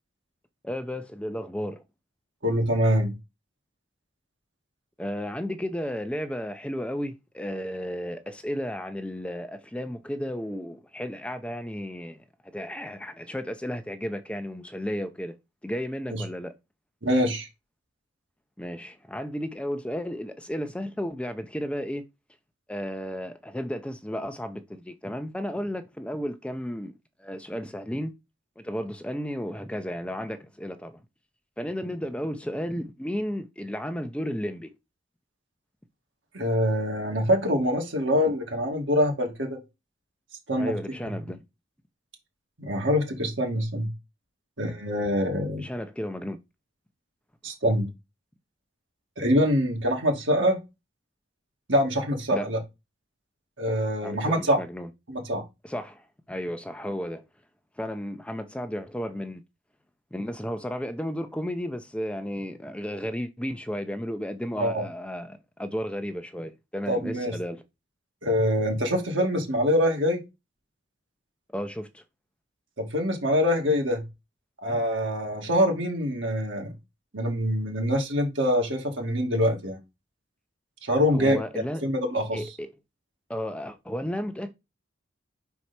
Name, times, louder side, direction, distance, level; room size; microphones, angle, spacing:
voice 1, 0.6-1.8 5.0-12.2 12.5-15.3 15.6-16.5 18.6-22.0 22.7-26.9 27.2-28.1 28.6-31.0 31.6-34.7 40.6-41.4 45.6-46.4 52.3-52.5 54.0-54.9 55.6-57.2 57.8-59.4 60.1-67.6 71.5-72.0 81.1-81.8 82.3-82.7 83.3-84.5, equal, 5° left, 0.6 m, -33 dB
voice 2, 2.4-3.1 17.0-17.5 36.3-39.6 40.5-40.7 42.6-43.9 44.6-45.7 47.4-47.9 49.2-50.6 51.7-52.6 53.6-54.6 55.1-55.4 64.6-64.8 66.9-67.4 68.2-70.2 72.8-74.0 74.6-76.7 77.1-79.8 80.8-81.4 81.8-82.4, equal, 70° right, 2.3 m, -24 dB
5.5 x 4.6 x 4.3 m
head